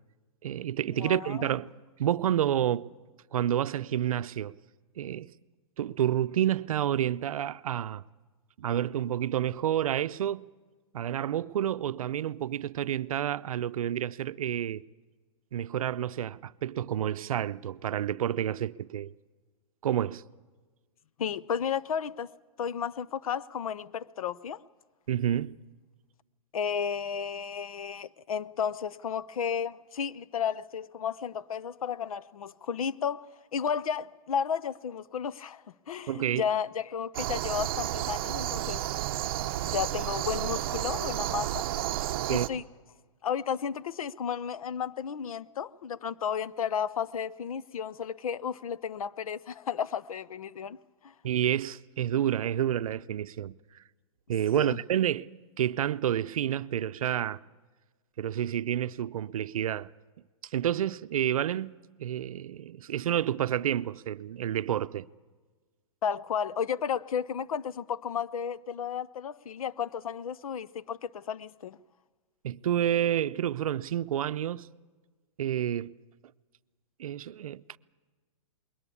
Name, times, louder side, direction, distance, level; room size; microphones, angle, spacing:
voice 1, 0.4-1.7 2.0-2.9 3.3-4.6 5.0-5.3 5.8-8.0 8.6-10.5 10.9-14.8 15.5-19.1 19.8-20.2 25.1-25.6 36.1-36.4 42.3-42.5 51.2-53.6 54.3-55.3 55.6-57.4 58.2-59.9 60.5-61.7 62.0-65.1 72.4-74.7 75.4-76.0 77.0-77.8, right 10 dB, 80° right, 0.6 m, -29 dB
voice 2, 1.0-1.5 21.2-22.3 22.6-24.6 26.5-38.8 39.6-41.6 42.3-42.6 43.2-50.8 51.0-51.1 54.6-54.8 66.0-71.8, left 7 dB, 90° left, 0.7 m, -33 dB
Hilden night open field crickets truck drive-by, 37.1-42.5, right 13 dB, 40° right, 0.7 m, -31 dB
21.5 x 18.0 x 8.5 m
hypercardioid pair, 160°, 18 cm